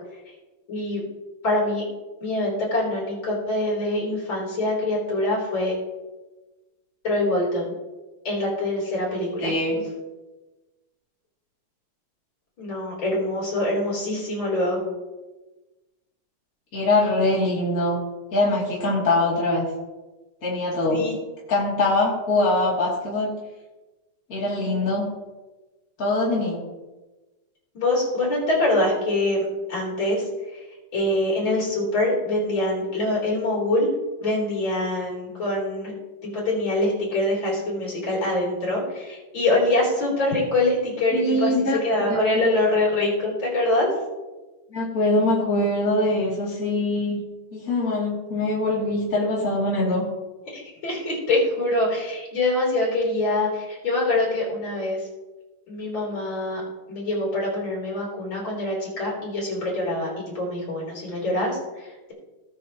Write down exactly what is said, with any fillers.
Y para mí, mi evento canónico de, de infancia de criatura fue Troy Bolton en la tercera película. Sí, No, hermoso, hermosísimo luego. era re lindo. Y además que cantaba otra vez. Tenía todo. Sí, Cantaba, jugaba básquetbol, era lindo, todo tenía. vos, vos no te acordás que antes eh, en el súper vendían, lo- el mogul vendían con, tipo tenía el sticker de High School Musical adentro y olía súper rico el sticker y tipo Sí, así me se quedaba con el acuerdo, olor re rico, ¿te acordás? me acuerdo, me acuerdo de eso, sí. Hija de mal, me volviste al pasado con eso. Te juro, yo demasiado quería, yo me acuerdo que una vez mi mamá me llevó para ponerme vacuna cuando era chica y yo siempre lloraba y tipo me dijo, bueno, si no lloras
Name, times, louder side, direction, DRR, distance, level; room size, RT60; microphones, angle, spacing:
voice 1, 0.7-1.0 1.4-1.8 2.2-5.7 7.0-7.7 8.2-9.5 12.6-14.8 20.9-21.1 27.7-30.2 30.5-30.6 30.9-33.9 34.2-35.9 36.2-43.9 50.5-55.1 55.7-56.6 56.9-62.1, left 2 dB, 60° left, -5 dB, 4.4 m, -24 dB
voice 2, 9.4-9.8 16.7-18.0 18.3-19.7 20.4-21.0 21.5-23.3 24.3-25.1 26.0-26.6 41.1-41.8 42.1-42.6 44.7-47.2 47.5-50.0, left 2 dB, 40° left, -8 dB, 3.4 m, -23 dB
19.0 x 6.5 x 3.1 m, 1.2 s
omnidirectional pair, 2.4 m